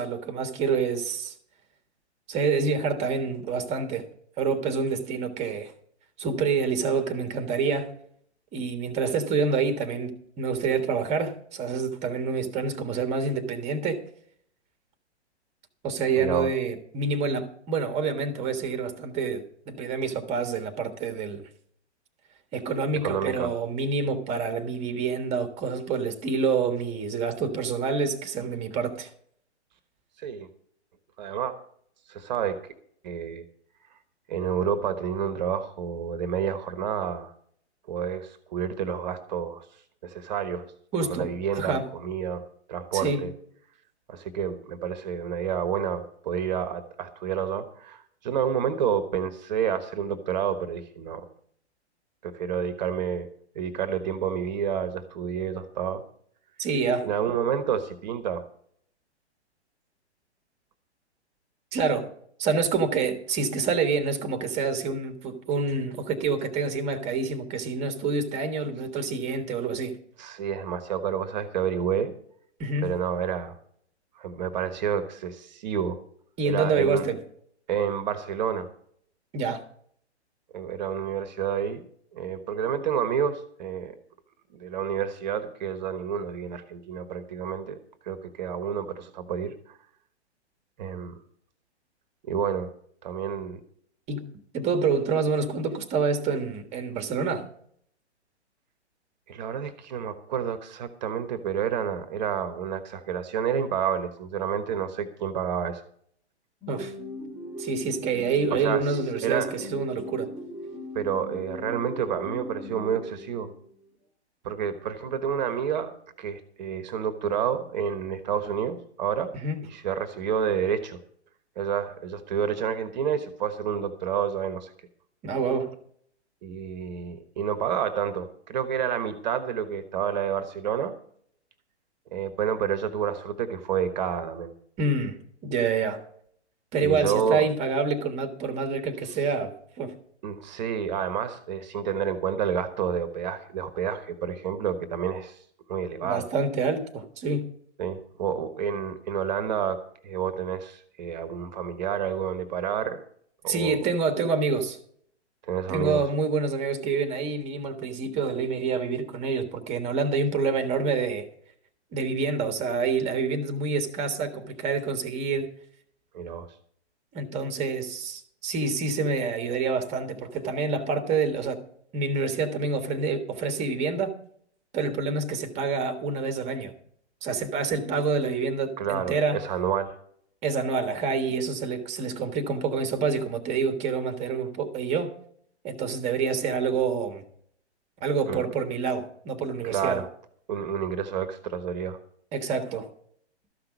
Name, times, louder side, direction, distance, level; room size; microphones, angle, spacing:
voice 1, 0.0-1.3 2.3-4.1 4.4-5.7 6.2-7.9 8.5-14.0 15.8-21.4 22.5-29.1 40.9-41.3 41.5-41.9 42.9-43.3 56.6-57.1 61.7-62.1 62.4-69.9 72.6-72.9 76.4-77.2 79.3-79.6 94.1-94.3 94.5-97.4 106.7-106.9 107.6-110.3 119.3-119.6 125.2-125.7 134.8-136.0 136.7-139.5 139.8-139.9 146.0-147.5 153.5-154.8 155.7-161.3 161.9-165.5 167.1-171.6 171.9-174.1 174.7-176.7 177.2-179.4 180.4-185.1 185.6-187.2 188.0-190.0 192.3-192.9, right 4 dB, 20° right, 1.4 m, -27 dB
voice 2, 16.1-16.5 23.0-23.5 30.2-30.5 31.2-31.5 32.1-32.6 33.0-33.4 34.3-37.3 37.9-39.6 40.0-40.7 41.0-42.4 42.7-43.3 44.1-51.2 52.2-53.3 53.5-56.0 57.0-58.4 70.2-72.1 72.8-73.6 74.1-76.0 76.5-77.0 77.7-78.7 80.5-81.8 82.1-83.9 84.5-87.8 88.0-89.8 90.8-91.2 92.3-92.7 93.0-93.6 99.3-105.8 108.5-108.8 109.2-109.6 110.9-113.5 114.4-119.3 119.6-121.0 121.6-124.7 126.4-130.9 132.1-134.5 136.8-137.4 140.2-145.4 145.7-146.2 147.8-153.0 153.4-153.8 155.4-156.0 166.1-166.5 178.8-179.9 188.3-188.4 189.7-190.1 190.5-192.0, right 8 dB, 40° right, 1.2 m, -29 dB
sound 1, 106.6-113.8, left 2 dB, 5° right, 2.0 m, -39 dB
13.5 x 5.9 x 8.1 m
figure-of-eight pair, 125°, 34 cm